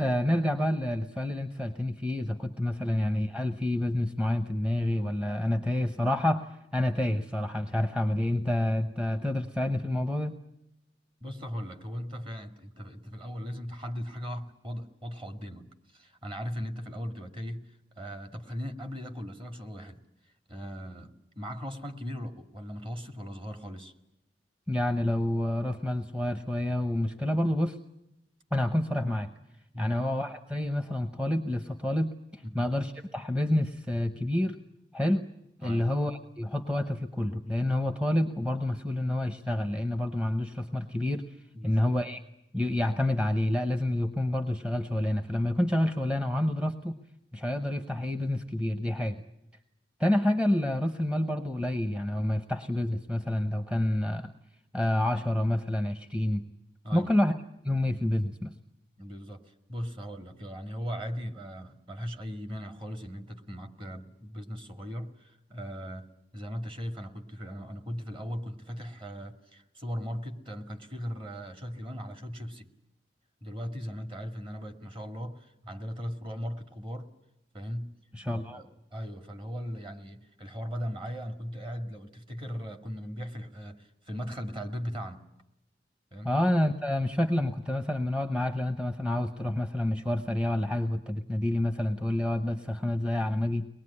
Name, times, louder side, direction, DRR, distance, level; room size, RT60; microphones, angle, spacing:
voice 1, 0.0-10.4 24.7-27.8 28.5-29.3 29.8-34.6 34.9-35.3 35.6-41.3 41.6-42.2 42.5-47.0 47.3-49.2 50.0-54.3 54.7-56.4 56.9-57.3 57.6-58.6 78.1-78.6 86.2-93.7, left 1 dB, 5° right, 7 dB, 0.9 m, -28 dB
voice 2, 11.2-23.9 29.7-30.0 32.4-32.7 35.6-35.9 41.5-41.9 56.8-57.1 59.0-66.1 66.3-72.7 73.4-77.1 77.5-77.9 78.3-85.2 86.1-86.3, equal, 30° right, 6 dB, 2.0 m, -38 dB
24.0 x 20.0 x 9.9 m, 0.87 s
head